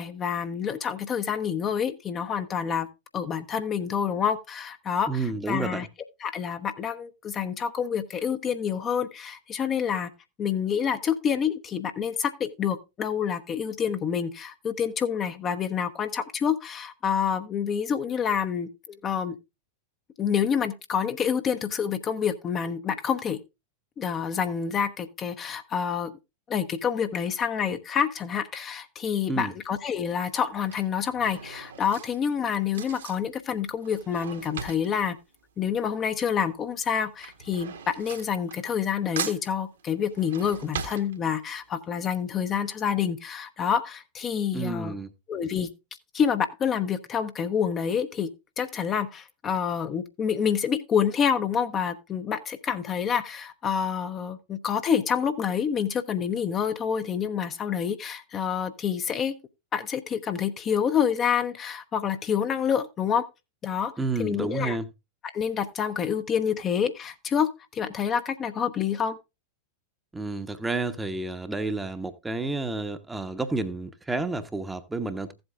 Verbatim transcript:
và lựa chọn cái thời gian nghỉ ngơi ấy, thì nó hoàn toàn là ở bản thân mình thôi, đúng không? Đó, Ừm, đúng rồi và bạn. hiện tại là bạn đang dành cho công việc cái ưu tiên nhiều hơn. Thế cho nên là mình nghĩ là trước tiên ấy, thì bạn nên xác định được đâu là cái ưu tiên của mình, ưu tiên chung này, và việc nào quan trọng trước. Ờ, ví dụ như là, ờ, nếu như mà có những cái ưu tiên thực sự về công việc mà bạn không thể, ờ, dành ra cái cái, ờ, đẩy cái công việc đấy sang ngày khác chẳng hạn, thì bạn Ừm. có thể là chọn hoàn thành nó trong ngày. Đó, thế nhưng mà nếu như mà có những cái phần công việc mà mình cảm thấy là nếu như mà hôm nay chưa làm cũng không sao, thì bạn nên dành cái thời gian đấy để cho cái việc nghỉ ngơi của bản thân và hoặc là dành thời gian cho gia đình. Đó, thì, ờ, Ừm. bởi vì khi mà bạn cứ làm việc theo một cái guồng đấy ấy, thì chắc chắn là, ờ, mình mình sẽ bị cuốn theo, đúng không? Và, ừm, bạn sẽ cảm thấy là, ờ, có thể trong lúc đấy mình chưa cần đến nghỉ ngơi thôi, thế nhưng mà sau đấy, ờ, thì sẽ bạn sẽ th cảm thấy thiếu thời gian hoặc là thiếu năng lượng, đúng không? Đó, thì Ừm, mình nghĩ đúng là ha. bạn nên đặt ra một cái ưu tiên như thế trước, thì bạn thấy là cách này có hợp lý không? Ừm, thật ra thì, ờ, đây là một cái, ơ, ờ, góc nhìn khá là phù hợp với mình á.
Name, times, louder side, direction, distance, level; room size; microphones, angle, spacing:
voice 1, 0.0-2.9 3.1-5.9 6.2-10.1 10.4-19.4 20.2-23.4 24.0-26.1 26.5-35.2 35.6-44.9 45.3-45.7 46.1-48.3 48.6-59.4 59.7-63.3 63.6-63.9 64.2-64.8 65.2-69.2, left 7 dB, 25° left, 0.8 m, -27 dB
voice 2, 5.1-5.9 29.3-29.5 44.5-45.1 64.0-64.9 70.1-75.3, right 3 dB, 10° right, 1.0 m, -30 dB
Drawer open or close / Cutlery silverware, 29.2-29.5 30.4-36.3 36.5-38.9 39.2-41.7 42.1-42.2 42.4-42.5, right 7 dB, 65° right, 1.7 m, -39 dB
15.5 x 8.0 x 2.4 m
figure-of-eight pair, 90°, 0 cm